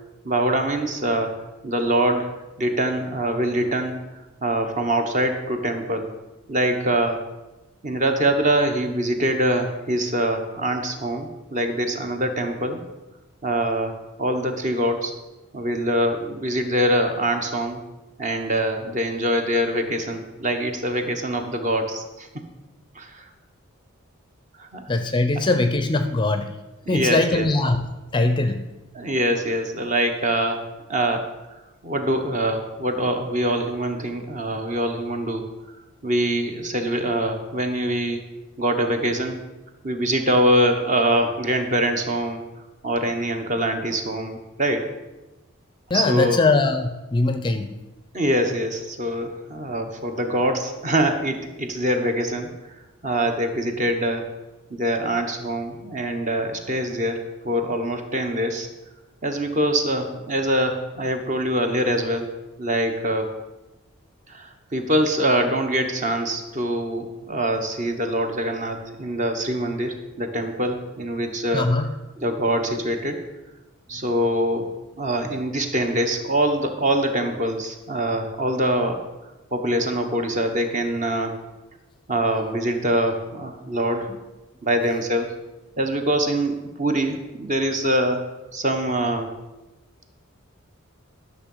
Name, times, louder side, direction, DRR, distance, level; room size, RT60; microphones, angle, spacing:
voice 1, 0.2-1.3 1.6-2.3 2.6-4.0 4.4-6.1 6.5-7.2 7.8-12.8 13.4-13.9 14.2-15.2 15.5-17.8 18.2-22.4 22.9-23.3 24.6-24.9 26.9-27.5 28.9-30.6 30.9-31.3 31.8-35.4 36.0-38.2 38.6-39.4 39.8-42.4 42.8-44.9 45.9-46.4 48.1-52.5 53.0-54.3 54.7-58.7 59.2-62.3 62.6-63.3 64.3-71.7 72.2-73.2 73.9-79.0 79.5-81.4 82.1-84.1 84.6-85.3 85.8-88.2 88.5-89.3, right 1 dB, 35° right, 5 dB, 1.1 m, -24 dB
voice 2, 24.9-26.6 26.9-27.8 28.1-28.7 45.9-47.7 71.5-71.9, left 2 dB, 20° left, 8 dB, 0.5 m, -21 dB
12.0 x 6.3 x 5.5 m, 1.1 s
head